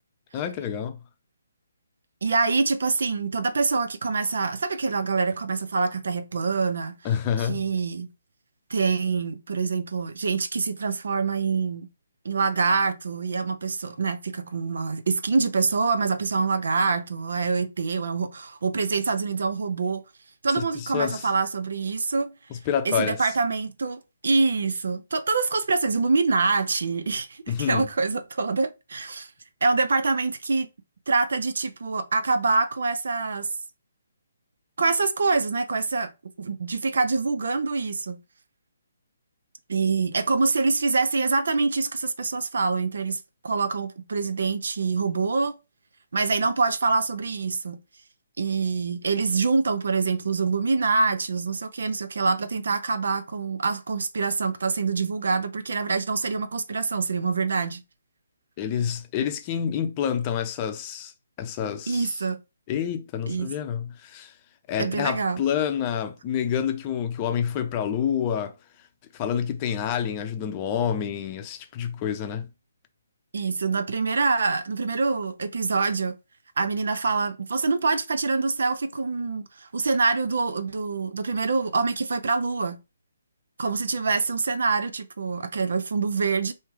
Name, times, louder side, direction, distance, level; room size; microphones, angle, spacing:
voice 1, 0.3-1.0 7.0-7.6 20.8-21.3 22.5-23.3 27.5-27.9 58.6-61.1 61.4-62.2 62.7-64.3 64.7-68.5 69.1-72.5, left 8 dB, 25° left, 0.6 m, -28 dB
voice 2, 2.2-7.0 7.4-8.1 8.7-11.9 12.2-20.0 20.4-22.3 22.8-29.3 29.6-30.7 31.1-33.5 34.8-36.1 36.4-38.2 39.7-45.6 46.1-47.8 48.4-57.8 61.9-62.4 63.3-63.5 64.8-65.4 73.3-76.1 76.6-82.8 83.6-86.5, right 4 dB, 70° right, 0.7 m, -25 dB
3.3 x 2.8 x 4.5 m
hypercardioid pair, 155°, 0 cm